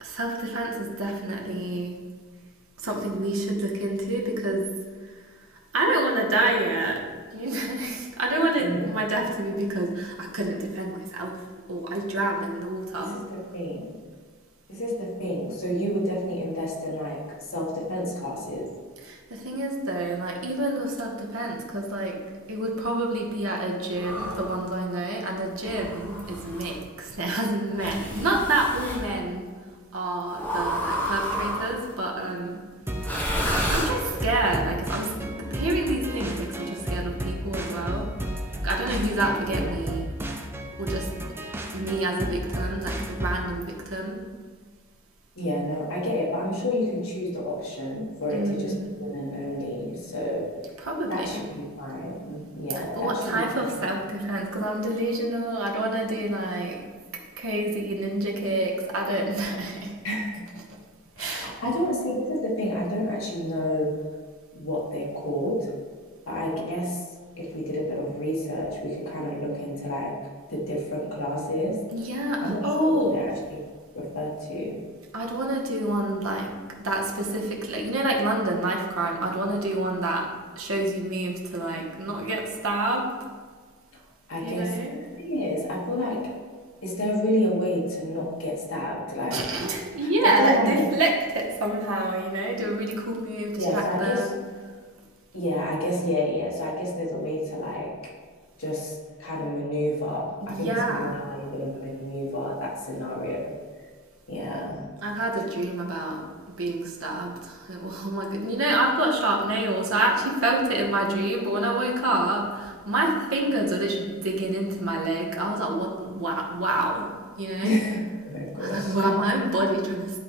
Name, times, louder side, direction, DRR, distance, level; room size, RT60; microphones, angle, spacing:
voice 1, 0.0-2.0 2.8-4.7 5.7-7.0 7.3-11.4 11.7-13.3 19.0-22.2 22.5-29.5 29.9-32.6 33.7-38.1 38.6-40.0 40.8-41.2 41.7-44.2 48.3-48.9 50.8-51.4 52.9-56.8 57.4-59.9 61.2-61.5 71.9-73.2 75.1-76.5 76.8-80.3 80.6-83.1 84.4-84.9 89.2-94.4 100.4-101.2 105.0-106.2 106.6-117.8 118.6-120.2, right 1 dB, 85° right, -1 dB, 1.1 m, -27 dB
voice 2, 13.0-14.0 14.7-17.2 17.5-18.7 39.5-39.8 45.3-50.4 51.1-53.4 60.0-60.4 61.2-63.9 64.5-65.7 66.2-67.0 67.4-70.1 70.5-71.8 72.2-73.6 73.9-74.8 84.3-84.7 85.1-86.2 86.8-89.4 89.7-89.8 90.4-90.8 93.6-94.3 95.3-97.9 98.6-103.4 104.3-104.8 117.6-119.1, left 1 dB, 75° left, -4 dB, 1.7 m, -29 dB
sound 1, 24.0-24.6 25.6-26.8 27.8-29.0 30.4-31.9 33.0-34.4, equal, 10° left, 1.0 m, -30 dB
Autumn Loop, 32.9-43.5, equal, 10° right, 0.5 m, -32 dB
10.5 x 3.9 x 3.1 m, 1.5 s
head